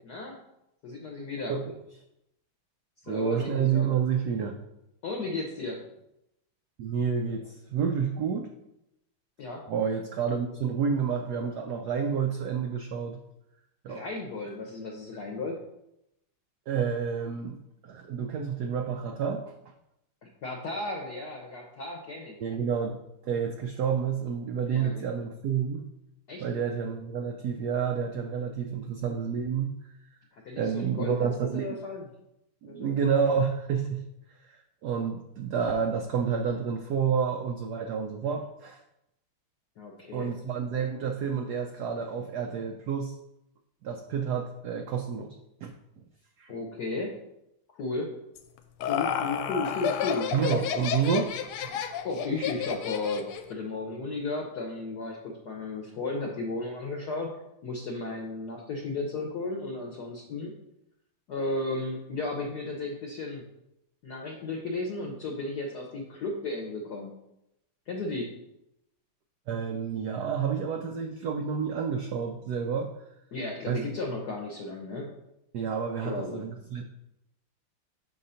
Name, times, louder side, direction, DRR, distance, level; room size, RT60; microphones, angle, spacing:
voice 1, 0.0-0.4 0.8-1.5 3.1-4.0 5.0-5.8 9.4-9.6 13.9-15.6 20.2-22.4 24.7-25.2 26.3-26.4 30.3-32.1 32.6-32.9 39.8-40.3 46.5-47.1 47.7-48.1 48.9-50.3 52.0-57.3 57.6-60.5 61.3-63.5 64.0-67.1 67.9-68.4 73.3-75.1 76.0-76.4, left 3 dB, 60° left, 0 dB, 1.2 m, -34 dB
voice 2, 3.1-4.6 6.8-8.5 9.7-13.2 13.8-14.0 16.7-17.6 17.8-19.7 22.4-23.0 23.3-25.9 26.4-29.7 30.6-31.8 32.6-34.0 34.4-38.8 40.1-43.1 43.8-45.3 45.6-45.7 46.0-46.1 46.4-46.5 50.3-51.3 51.6-52.0 69.5-72.9 73.7-73.8 75.5-76.8, right 6 dB, 80° right, 4 dB, 0.9 m, -29 dB
Laughter, 48.4-53.5, left 8 dB, 75° left, 1.4 m, -31 dB
6.6 x 3.9 x 5.6 m, 0.84 s
omnidirectional pair, 2.4 m